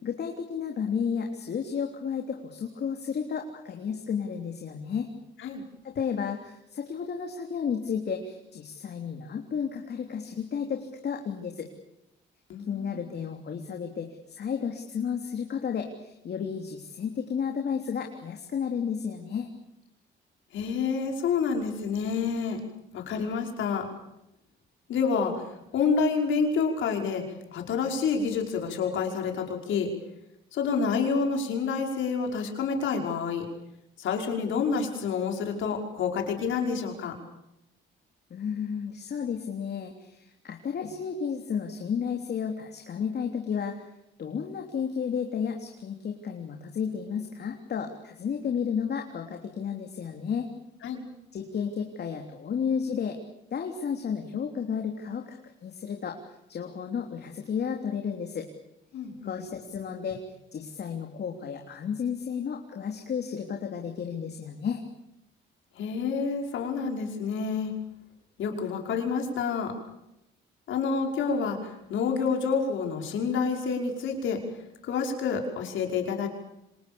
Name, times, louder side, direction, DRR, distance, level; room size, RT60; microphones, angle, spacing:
voice 1, 0.0-5.1 5.8-11.7 12.7-19.5 38.3-43.8 44.2-50.5 51.3-53.2 53.5-58.5 59.2-60.2 60.5-64.8, left 7 dB, 55° left, 2 dB, 3.3 m, -32 dB
voice 2, 12.5-13.1 20.5-22.6 22.9-23.9 24.9-25.4 25.7-27.2 27.5-29.9 30.5-33.5 34.0-37.2 50.8-51.0 58.9-59.4 65.8-67.7 68.4-69.7 70.7-74.4 74.8-76.3, left 5 dB, 75° left, 2 dB, 5.4 m, -28 dB
28.5 x 26.0 x 7.1 m, 0.87 s
cardioid pair, 90°, 20 cm